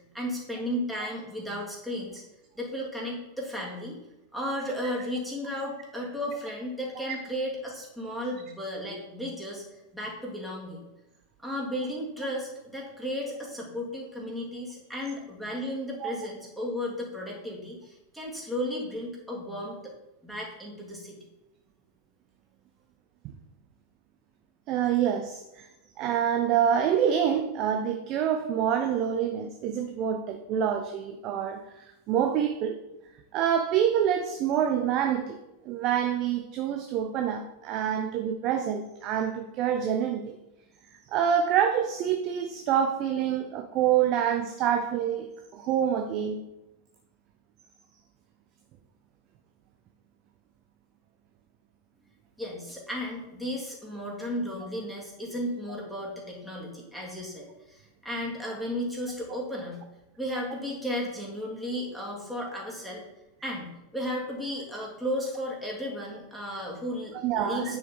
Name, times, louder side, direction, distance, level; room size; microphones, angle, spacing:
voice 1, 0.1-2.2 2.6-4.0 4.3-9.6 9.9-10.8 11.4-19.8 20.2-21.2 52.4-59.8 60.2-63.0 63.4-67.8, equal, ahead, 2.7 m, -34 dB
voice 2, 24.7-25.7 26.0-32.8 33.3-35.4 35.6-40.4 41.1-46.4 67.1-67.8, right 9 dB, 40° right, 0.7 m, -26 dB
9.2 x 5.9 x 4.1 m
figure-of-eight pair, 90°, 0 cm